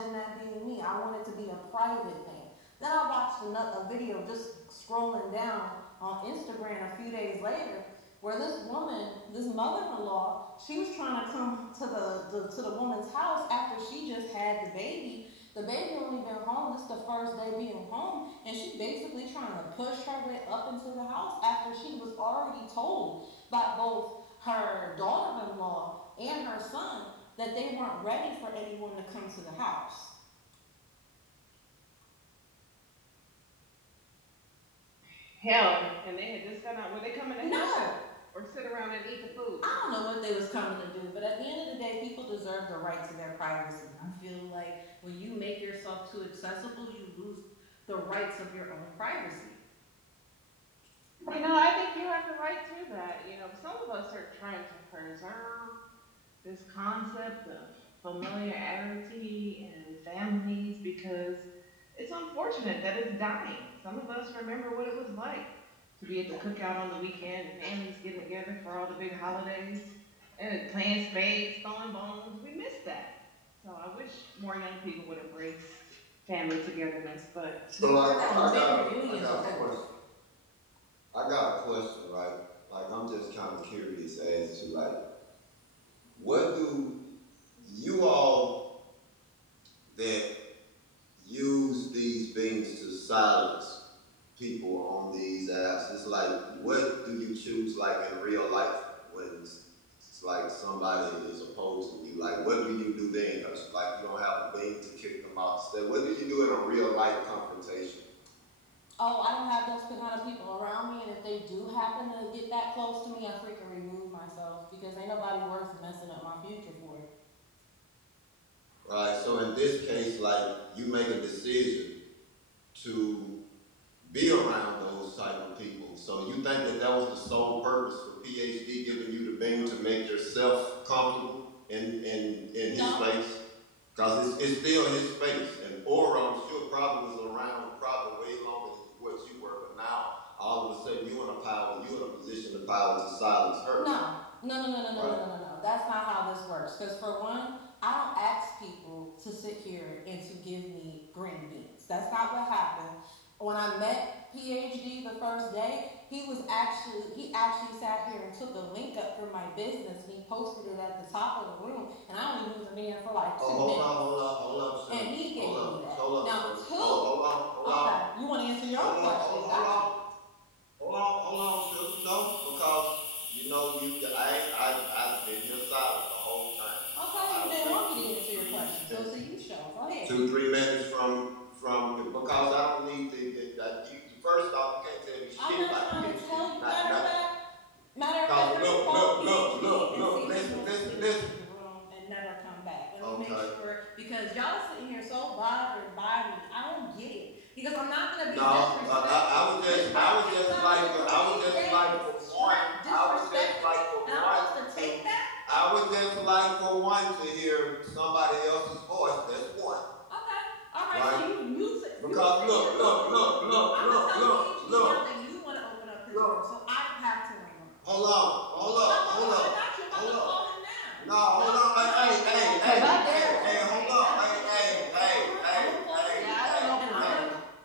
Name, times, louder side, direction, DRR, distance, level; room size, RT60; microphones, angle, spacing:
voice 1, 0.0-2.4 2.8-5.7 6.0-7.8 8.2-10.3 10.6-24.0 24.4-25.9 26.2-27.1 27.4-30.1 37.4-37.9 39.6-47.4 47.9-49.5 78.2-79.7 87.6-87.7 109.0-117.0 129.6-129.7 132.7-133.0 143.8-144.1 144.4-147.5 147.8-151.6 151.9-154.1 154.3-163.9 164.9-167.1 167.6-169.9 176.9-180.2 185.4-187.3 187.9-205.3 210.1-210.5 210.7-217.7 218.8-221.0 221.4-222.9 223.2-226.5 226.8-227.4, left 1 dB, 25° left, -3 dB, 1.3 m, -35 dB
voice 2, 35.0-37.7 38.3-39.6 51.2-55.8 56.4-57.7 58.0-61.4 61.9-65.4 66.0-69.9 70.4-73.1 73.6-76.0 76.3-78.6 222.6-225.1 226.2-227.4, right 1 dB, 15° right, -2 dB, 1.0 m, -35 dB
voice 3, 77.8-79.7 81.1-82.3 82.7-84.9 86.2-87.1 87.6-88.5 90.0-90.2 91.2-93.7 94.4-98.7 99.1-99.5 100.2-107.9 118.8-120.4 120.7-121.9 122.7-123.3 124.0-131.4 131.7-133.2 134.0-140.0 140.4-143.8 144.9-145.2 163.4-165.0 165.4-165.7 166.0-167.9 168.8-169.9 170.8-172.9 173.3-176.8 177.1-177.7 178.3-178.6 178.9-179.0 180.1-181.2 181.6-184.0 184.2-187.0 188.3-191.3 193.0-193.5 198.3-202.6 202.9-204.4 204.8-205.0 205.5-209.8 210.9-211.2 212.1-214.9 216.1-216.4 217.8-219.5 219.9-220.3 221.0-226.7 227.0-227.2, right 1 dB, 50° right, -2 dB, 1.9 m, -29 dB
sound 1, 171.3-178.8, left 4 dB, 90° left, 1.7 m, -37 dB
10.0 x 4.9 x 2.3 m, 0.97 s
head